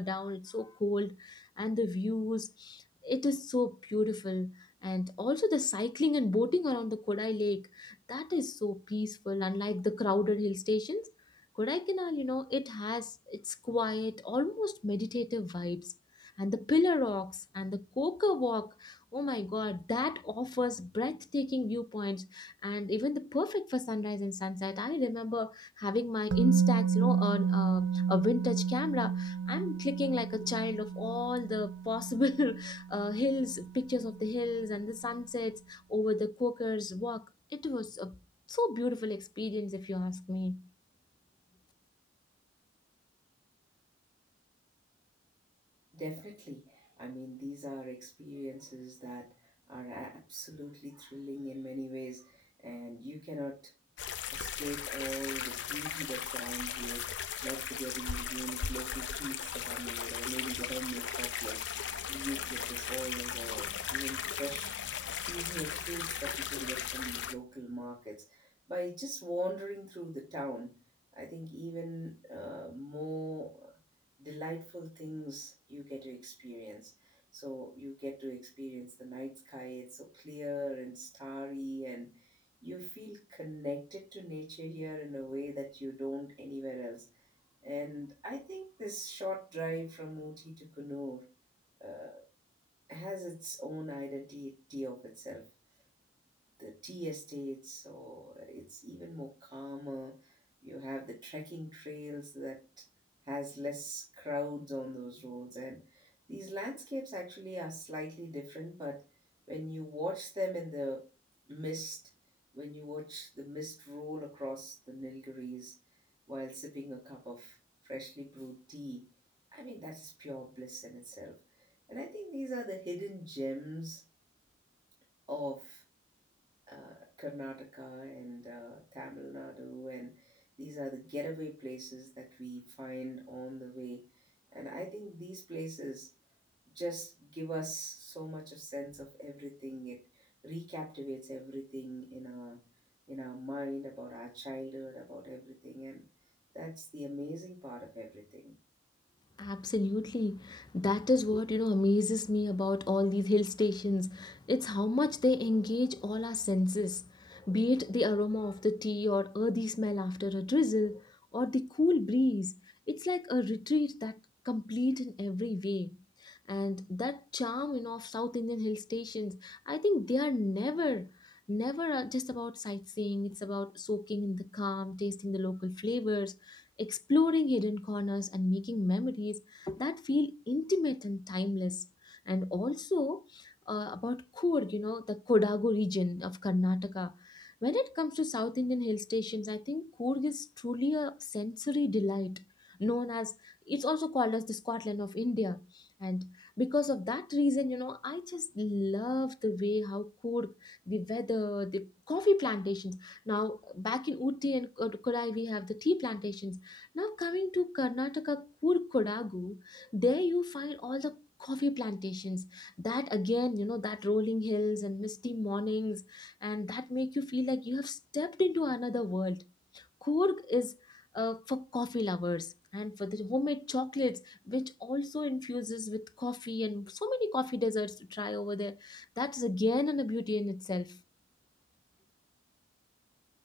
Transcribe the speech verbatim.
down, it's so cold, and the views, it is so beautiful. And also the cycling and boating around the Kodai lake, that is so peaceful. Unlike the crowded hill stations, Kodaikanal, you know, it has its quiet, almost meditative vibes. And the pillar rocks and the coca walk, oh my god, that offers breathtaking viewpoints, and even the perfect for sunrise and sunset. I remember having my Instax, you know, on a, a vintage camera. I'm clicking like a child of all the possible uh, hills, pictures of the hills and the sunsets over the Coker's walk. It was a so beautiful experience, if you ask me. Definitely. I mean, these are experiences that are absolutely thrilling in many ways, and you cannot escape all the beauty that surrounds you, not forgetting the unique local treats that are made, or maybe the homemade chocolate. You get this all the really fresh seasonal fruits that you can get from these local markets. By just wandering through the town, I think even uh, more delightful things you get to experience. So you get to experience the night sky, it's so clear and starry, and you feel connected to nature here in a way that you don't anywhere else. And I think this short drive from Ooty to Kunur uh, has its own identity of itself. The tea estates, so it's even more calmer. You have the trekking trails that has less crowds on those roads, and these landscapes actually are slightly different, but when you watch them in the mist, when you watch the mist roll across the Nilgiris while sipping a cup of freshly brewed tea, I mean, that's pure bliss in itself. And I think these are the hidden gems of uh, Karnataka and uh, Tamil Nadu, and these are the getaway places that we find on the way. And I think these places just give us so much of sense of everything. It recaptivates everything in our in our mind about our childhood, about everything, and that's the amazing part of everything. Absolutely. That is what, you know, amazes me about all these hill stations. It's how much they engage all our senses, be it the aroma of the tea or earthy smell after a drizzle or the cool breeze. It's like a retreat that complete in every way. And that charm, you know, of South Indian hill stations, I think they are never never uh, just about sightseeing. It's about soaking in the calm, tasting the local flavors, exploring hidden corners, and making memories that feel intimate and timeless. And also uh, about Coorg, you know, the Kodagu region of Karnataka. When it comes to South Indian hill stations, I think Coorg is truly a sensory delight, known as, it's also called as the Scotland of India. And because of that reason, you know, I just love the way how Coorg, the weather, the coffee plantations. Now, back in Uti and Kod- Kodai, we have the tea plantations. Now, coming to Karnataka, Coorg Kodagu, there you find all the coffee plantations. That again, you know, that rolling hills and misty mornings, and that make you feel like you have stepped into another world. Coorg is uh, for coffee lovers and for the homemade chocolates, which also infuses with coffee and so many coffee desserts to try over there. That's again and a beauty in itself.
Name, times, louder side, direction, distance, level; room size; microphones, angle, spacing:
voice 1, 0.0-4.5 4.8-11.1 11.6-15.9 16.2-37.2 37.5-38.1 38.5-40.6 149.4-161.0 161.3-162.5 162.9-164.2 164.5-165.9 166.2-171.1 171.5-181.8 182.1-192.4 192.8-219.4 219.7-231.0, left 2 dB, 25° left, 0.4 m, -32 dB
Musical instrument, 26.3-34.2 34.5-34.7, right 7 dB, 70° right, 0.5 m, -31 dB
voice 2, 45.9-53.7 54.3-64.8 65.2-70.7 71.1-73.7 74.2-87.0 87.6-91.2 91.8-92.2 92.9-95.5 96.6-102.6 103.2-109.0 109.5-111.0 111.5-112.0 112.5-115.7 116.3-117.6 117.8-119.1 119.5-121.4 121.9-124.0 125.3-125.8 126.7-134.0 134.5-136.1 136.8-142.6 143.1-146.0 146.5-148.5, equal, 25° right, 1.6 m, -42 dB
sound 1, 54.0-67.3, left 8 dB, 70° left, 0.6 m, -37 dB
6.3 x 4.2 x 5.7 m
head